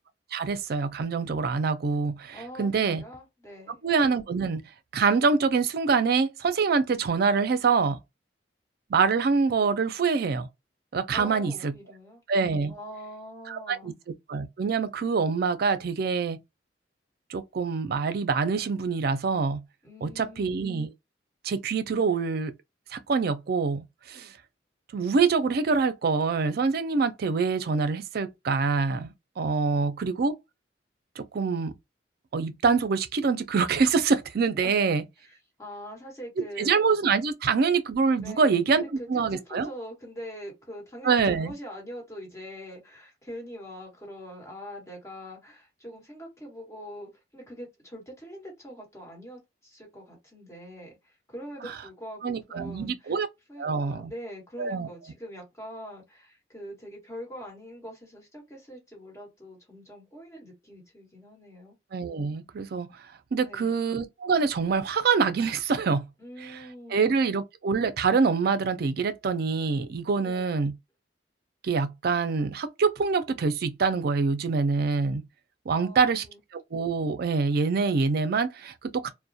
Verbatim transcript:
잘했어요, 감정적으로 안 하고. 어 근데 그래요? 제가 네. 후회하는 거는 감정적인 순간에 선생님한테 전화를 해서 말을 한 거를 후회해요. 그러니까 가만히 어 있을 걸. 오히려요? 예. 가만히 아. 있을 걸. 왜냐하면 그 엄마가 되게 쪼끔 말이 많으신 분이라서 음. 어차피 제 귀에 들어올 사건이었고 좀 우회적으로 해결할 걸 선생님한테 왜 전화를 했을까. 어 그리고 쪼끔 어 입단속을 시키든지 그렇게 했었어야 되는데 아 사실 그 제 그 잘못은 아니죠. 당연히 그걸 누가 네. 네 얘기한다고 그쵸, 그쵸, 생각하겠어요? 그쵸. 근데 그 당연히 예. 잘못이 아니어도 이제 괜히 막 그런 '아 내가 쪼금 생각해 보고' 근데 그게 절대 틀린 대처가 또 아니었을 것 같은데 그럼에도 불구하고 그러니까요. 그런 일이 후회가 꼬였어요. 네 그러니까요. 네. 지금 약간 그 되게 별거 아닌 것에서 시작했을지 몰라도 점점 꼬이는 느낌이 들긴 하네요. 네. 그래서 근데 네. 그 순간에 정말 화가 나긴 했어요. 음. 애를 이렇게 원래 다른 엄마들한테 얘기를 했더니 네. 이거는 이게 약간 학교 폭력도 될 수 있다는 거예요, 요즘에는. 왕따를 아. 시키려고 예 얘네, 얘네만 그 또 가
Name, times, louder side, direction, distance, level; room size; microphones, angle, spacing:
voice 1, 0.3-3.0 3.8-4.6 4.9-8.0 8.9-10.5 10.9-11.7 12.3-12.7 13.5-13.9 14.3-16.4 17.3-19.6 20.0-20.9 21.4-22.5 22.9-24.3 24.9-30.4 31.2-31.7 32.3-35.0 36.6-38.8 39.1-39.7 41.0-41.5 51.6-51.7 52.2-53.3 53.6-54.1 54.6-54.9 61.9-62.9 63.3-66.0 66.4-66.5 66.9-70.7 71.6-75.2 75.7-76.2 76.7-79.1, right 5 dB, 60° right, 0.4 m, -25 dB
voice 2, 2.3-3.8 11.1-12.2 12.7-13.9 19.8-20.7 34.6-34.8 35.2-36.7 38.2-53.2 53.5-61.8 63.4-63.8 66.2-67.1 70.2-70.6 75.7-76.4, equal, 15° left, 1.4 m, -43 dB
2.3 x 2.1 x 2.6 m
head